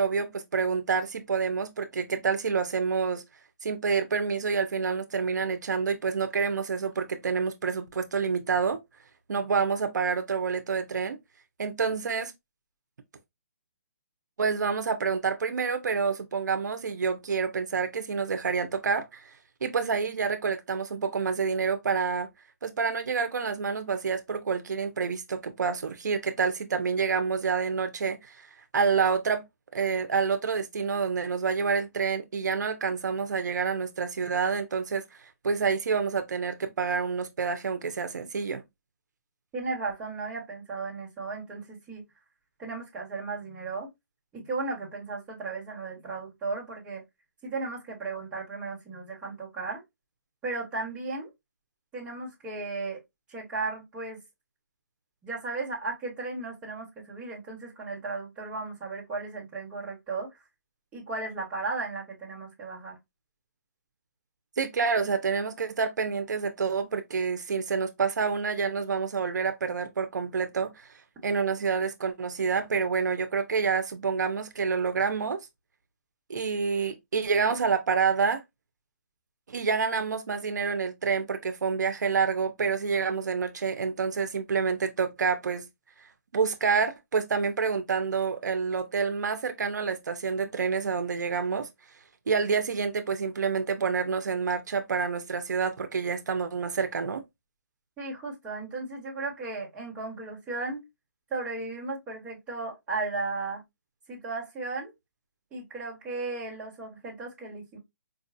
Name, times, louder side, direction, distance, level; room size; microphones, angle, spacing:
voice 1, 0.0-3.2 3.6-8.8 9.3-11.2 11.6-12.3 14.4-19.3 19.6-22.3 22.6-28.5 28.7-29.4 29.7-38.6 64.6-70.9 71.2-75.4 76.3-78.4 79.5-85.7 86.3-91.7 92.3-97.2, right 5 dB, 80° right, 0.6 m, -28 dB
voice 2, 39.5-42.0 42.6-43.9 44.3-47.0 47.4-49.8 50.4-51.3 51.9-53.0 53.3-54.2 55.2-60.3 60.9-63.0 98.0-100.8 101.3-103.6 104.1-104.9 105.5-107.8, right 3 dB, 10° right, 1.4 m, -35 dB
4.6 x 2.4 x 2.5 m
hypercardioid pair, 165°, 9 cm